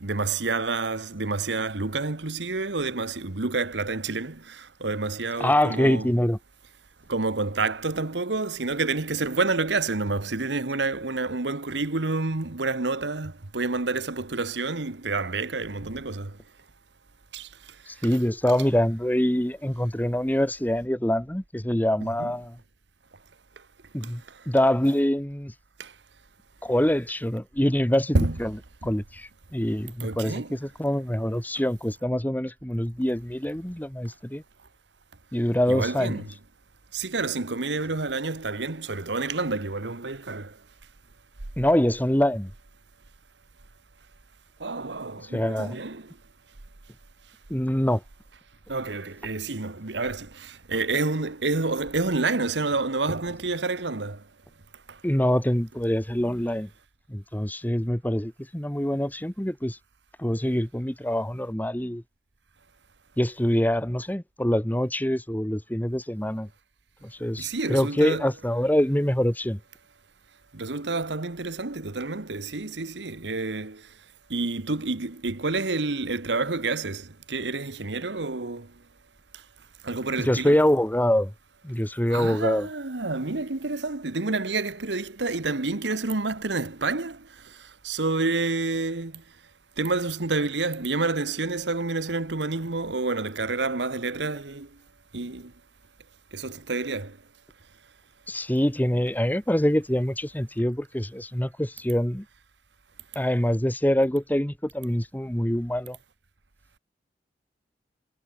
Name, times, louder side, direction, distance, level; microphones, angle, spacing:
voice 1, 0.0-6.1 7.1-16.3 17.3-17.5 22.2-22.3 25.8-25.9 28.1-28.4 28.8-28.9 30.0-30.5 35.7-36.3 36.9-40.5 44.6-46.1 48.7-54.2 67.4-68.2 70.5-73.8 74.3-78.7 79.8-80.6 82.1-87.2 87.8-89.2 89.8-94.7 95.1-95.5 96.3-97.2, right 3 dB, 75° right, 1.4 m, -28 dB
voice 2, 5.4-6.4 17.9-22.6 23.9-24.2 24.5-25.5 26.6-34.4 35.3-36.2 41.6-42.5 45.2-45.8 47.5-48.0 55.0-56.7 57.1-59.8 60.2-62.0 63.2-66.5 67.0-69.6 80.2-81.3 81.6-82.7 98.3-102.2 103.1-106.0, left 1 dB, 10° left, 1.3 m, -25 dB
head